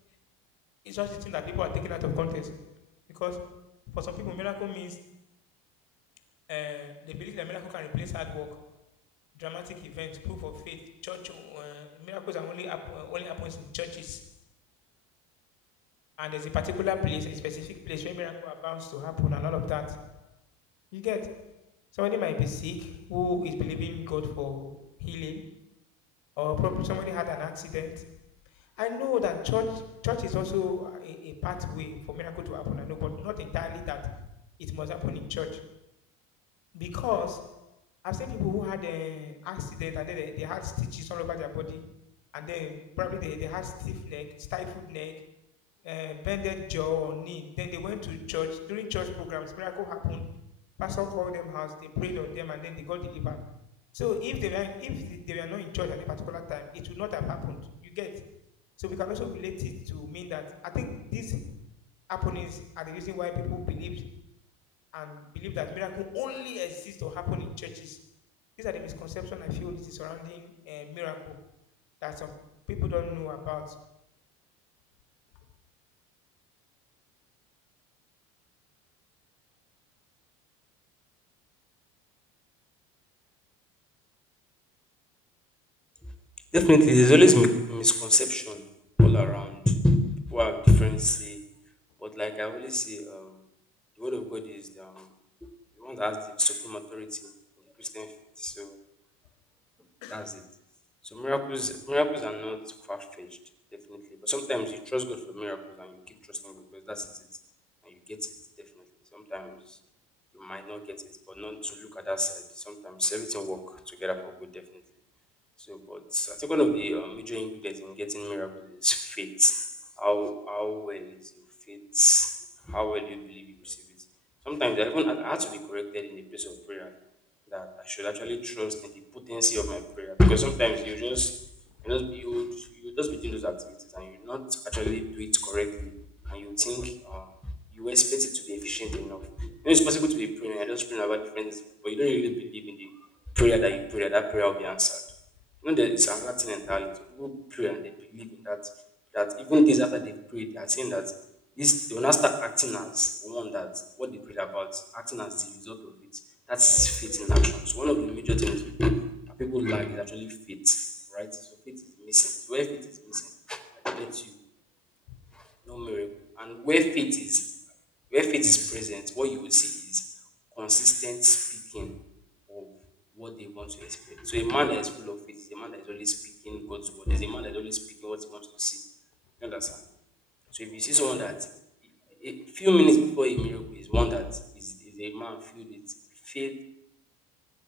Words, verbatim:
It's just the thing that people are taking out of context. Because for some people, miracle means uh, they believe that miracle can replace hard work, dramatic events, proof of faith, church. Uh, miracles are only happen, uh, only happens in churches. And there's a particular place, a specific place where miracle are bound to happen and all of that. You get? Somebody might be sick who is believing God for healing, or probably somebody had an accident. I know that church church is also a, a pathway for miracle to happen. I know, but not entirely that it must happen in church. Because I've seen people who had an accident and then they, they had stitches all over their body, and then probably they, they had stiff neck, stifled neck, uh, bended jaw or knee. Then they went to church. During church programs, miracle happened. Pastor called them house, they prayed on them, and then they got delivered. So if they were if they were not in church at a particular time, it would not have happened. You get? So we can also relate it to mean that I think these happenings are the reason why people believe and believe that miracle only exists or happen in churches. These are the misconceptions I feel is surrounding a uh, miracle that some people don't know about. Definitely, there's always mi- misconception all around. People have different say, but like I always say, um, the word of God is the, um, the one that has the supreme authority in the Christian faith. So that's it. So miracles, miracles are not far fetched, definitely. But sometimes you trust God for miracles and you keep trusting God because that's it, and you get it definitely. Sometimes you might not get it, but not to look at that side. Sometimes everything work together for good, definitely. So, but I think one of the uh, major ingredients in getting miracles is faith. How how well is your faith? How well you believe you receive it? Sometimes I even I had to be corrected in the place of prayer that I should actually trust in the potency of my prayer because sometimes you just you just you you just be doing those activities and you not actually do it correctly and you think um, you expect it to be efficient enough. You know, it's possible to be praying and just praying about different things, but you don't really believe in the prayer that you pray that that prayer will be answered. You know, there is another thing entirely. So people pray and they believe in that. That even days after they prayed, they are saying that this they will not start acting as one that what they prayed about, acting as the result of it. That's faith in action. So one of the major things that people lack is actually faith, right? So faith is missing. So where faith is missing, I bet you no miracle. And where faith is, where faith is present, what you will see is consistent speaking of what they want to expect. So a man that is full of faith is a man that is always speaking God's word. There's a man that is always speaking what he wants to see. You understand? So if you see someone that a few minutes before a miracle is one that is, is a man filled with faith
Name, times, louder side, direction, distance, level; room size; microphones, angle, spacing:
voice 1, 0.8-2.7 3.1-3.6 3.9-5.0 6.5-8.7 9.3-14.3 16.2-20.2 20.9-21.5 21.9-25.6 26.4-28.2 28.8-34.2 34.6-35.7 36.7-37.7 38.0-41.8 42.3-45.3 45.8-50.3 50.8-53.4 53.9-58.2 58.8-61.4 62.1-64.1 64.9-68.0 68.6-71.4 72.0-72.4 72.7-73.8 87.8-87.9 100.0-100.3 179.7-179.8 181.1-181.3, left 9 dB, 80° left, 4.7 m, -33 dB
voice 2, 86.5-88.6 89.0-91.4 92.0-93.3 94.0-95.0 95.8-97.2 97.8-98.1 98.4-98.7 100.1-100.4 101.1-102.6 102.9-103.3 103.9-106.0 106.4-107.1 108.1-108.3 109.1-109.5 110.4-111.0 111.3-114.6 115.7-119.7 120.0-121.2 121.7-122.4 122.7-123.8 124.5-126.9 127.5-128.9 129.3-131.4 131.8-133.6 133.9-135.9 136.3-137.3 137.7-142.9 143.4-145.0 145.6-148.6 149.1-151.2 151.6-153.7 154.0-155.8 156.5-159.1 159.4-161.3 161.7-161.8 162.0-162.8 163.0-164.3 165.7-166.1 166.4-167.5 168.1-170.1 170.6-171.9 172.5-172.7 173.2-175.2 175.5-178.9 179.4-179.8 180.5-181.5 182.2-185.8 186.3-186.6, left 1 dB, 5° left, 3.9 m, -27 dB
24.5 x 16.5 x 9.9 m
supercardioid pair, 125°, 16 cm